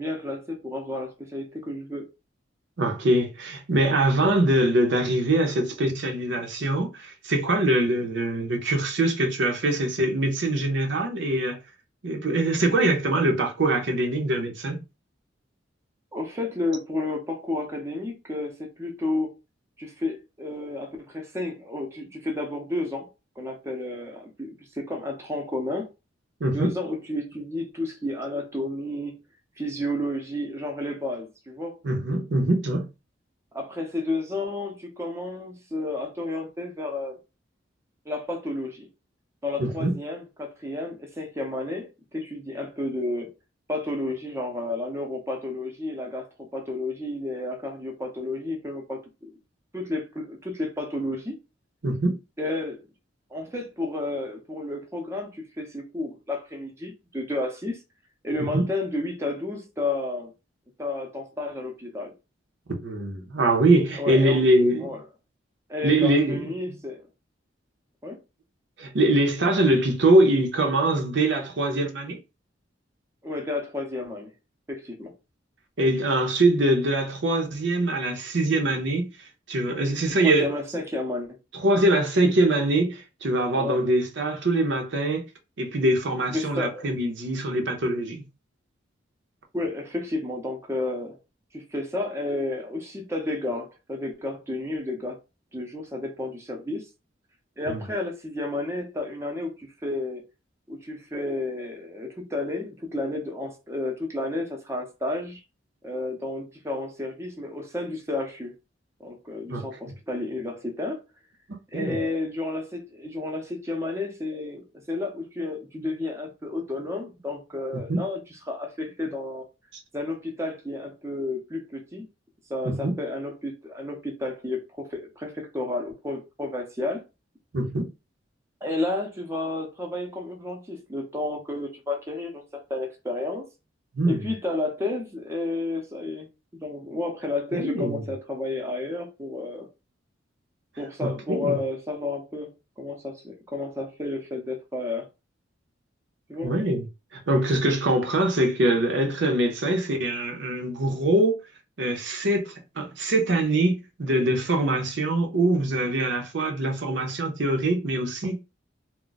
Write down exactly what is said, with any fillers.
bien classé pour avoir la spécialité que je veux. OK. Mais avant de, de- d'arriver à cette spécialisation, c'est quoi le, le- le- le cursus que tu as fait? C'est, c'est médecine générale et, euh, et c'est quoi exactement le parcours académique d'un médecin? En fait, le- pour le parcours académique, euh, c'est plutôt, tu fais euh, à peu près cinq, oh, tu, tu fais d'abord deux ans, qu'on appelle, euh, un peu- c'est comme un tronc commun, deux Mhm, ans où tu étudies tout ce qui est anatomie, physiologie, genre les bases, tu vois. mhm, mhm, ouais. Après ces deux ans, tu commences euh, à t'orienter vers euh, la pathologie. Dans la Mhm, troisième, quatrième et cinquième année, tu étudies un peu de pathologie, genre euh, la neuropathologie, la gastropathologie, la cardiopathologie, pneumopath- toutes les, toutes les pathologies. mhm, Euh, En fait, pour, euh, pour le programme, tu fais ces cours l'après-midi de deux à six et le mhm, matin de huit à douze, tu as, ton stage à l'hôpital. mhm. Ah oui, et Ouais, et, les, en- les, ouais. Et les les, classes de les, nuit, c'est... Ouais. les, les stages à l'hôpital, ils commencent dès la troisième année. Ouais, dès la troisième année, effectivement. Et ensuite, de, de la troisième à la sixième année, tu vas, c'est ça, il y a Troisième et cinquième année. troisième à cinquième année, tu vas avoir donc Ouais. des stages tous les matins et puis des Des formations sta- l'après-midi sur les pathologies. Ouais, effectivement. Donc, euh, tu fais ça. Et aussi, tu as des gardes. Tu as des gardes de nuit ou des gardes de jour, ça dépend du service. Et après, Mhm. à la sixième année, tu as une année où tu fais, où tu fais toute l'année. Toute l'année, de- en st- euh, toute l'année, ça sera un stage euh, dans différents services, mais au sein du C H U, donc euh, du centre OK. hospitalier universitaire. OK. Et durant la, sept- durant la septième année, c'est, c'est là où tu, tu deviens un peu autonome. Donc euh, Mhm. là, tu seras affecté dans un hôpital qui est un peu plus petit. Ça Mhm. s'appelle un, hôpit- un hôpital qui est profé- préfectoral ou pro- provincial. Mhm. Et là, tu vas travailler comme urgentiste le temps que tu vas acquérir une certaine expérience. Et puis, Mhm. tu as la thèse et ça y est. Donc, moi, après la thèse, j'ai commencé à OK. travailler ailleurs pour, euh, pour, ça, pour OK. euh, savoir un peu comment ça, se fait, comment ça fait le fait d'être, euh, tu vois? Oui. Donc, ce que je comprends, c'est que être médecin, c'est un, un gros euh, sept, sept années de, de formation où vous avez à la fois de la formation théorique, mais aussi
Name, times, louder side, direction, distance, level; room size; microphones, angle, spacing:
voice 1, 0.0-2.1 16.1-19.3 19.8-23.1 23.4-25.9 26.5-29.1 29.6-31.8 33.5-37.2 38.1-38.9 39.4-43.3 43.7-49.3 49.7-51.4 52.4-52.8 53.3-57.8 58.2-60.3 60.8-62.1 64.0-64.4 64.8-65.0 65.7-67.0 68.0-68.2 73.2-74.3 74.7-75.1 80.2-81.4 83.5-83.9 86.3-86.9 89.5-91.2 91.5-95.2 95.5-96.9 97.6-100.2 100.7-105.4 105.8-108.5 109.0-111.0 111.7-118.2 118.5-119.4 119.9-122.1 122.5-127.0 128.6-133.4 134.0-139.7 140.8-142.5 142.8-145.1 146.3-146.5, left 2 dB, 15° right, 0.6 m, -31 dB
voice 2, 2.8-11.6 12.0-14.8 26.4-26.7 31.8-32.8 39.6-39.9 51.8-52.2 58.4-58.7 62.8-64.9 65.8-66.5 68.8-72.2 75.8-80.5 81.5-85.2 85.6-88.2 97.7-97.8 109.5-109.6 111.5-112.0 117.9-118.0 122.6-123.0 127.5-127.9 133.9-134.3 137.5-138.1 141.0-141.6 146.4-146.9 147.1-151.3 151.8-158.4, right 1 dB, 70° right, 0.7 m, -23 dB
2.3 x 2.1 x 3.9 m
head